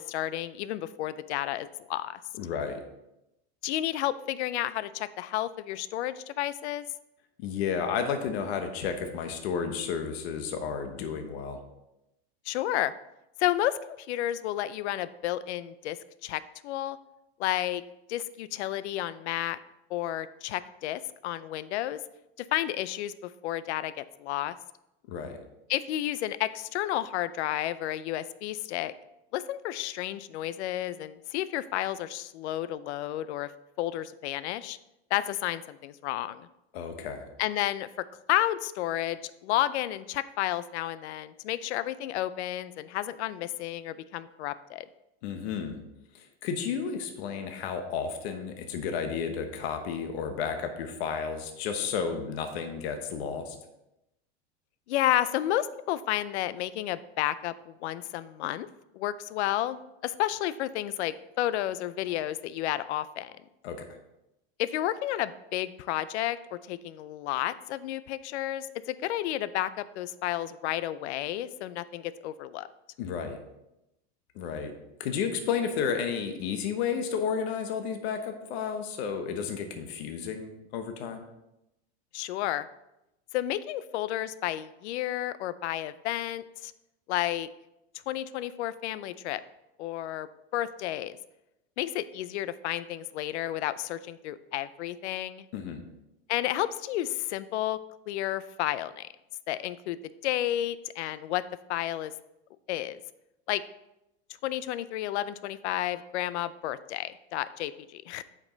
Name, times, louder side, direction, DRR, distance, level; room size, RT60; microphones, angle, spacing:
voice 1, 0.0-2.2 3.6-6.9 12.5-12.9 13.4-17.0 17.4-17.8 18.1-19.6 19.9-22.0 22.4-24.6 25.7-28.9 29.3-33.5 33.8-34.8 35.1-36.5 37.4-37.9 38.3-44.9 54.9-58.7 58.9-63.4 64.6-72.7 82.1-82.7 83.3-86.7 87.1-87.5 88.1-89.4 89.8-91.2 91.8-95.5 96.3-97.8 98.1-99.1 99.5-101.4 101.7-102.1 102.7-103.0 103.5-103.6 104.4-108.2, left 13 dB, 85° left, 16 dB, 0.5 m, -31 dB
voice 2, 2.4-2.8 7.4-11.6 25.1-25.4 36.7-37.3 45.2-45.8 46.1-53.6 63.6-63.8 73.0-73.4 74.3-74.7 75.0-81.2 95.5-95.8, left 6 dB, 70° left, 6 dB, 1.1 m, -32 dB
8.4 x 5.3 x 3.9 m, 0.90 s
supercardioid pair, 145°, 33 cm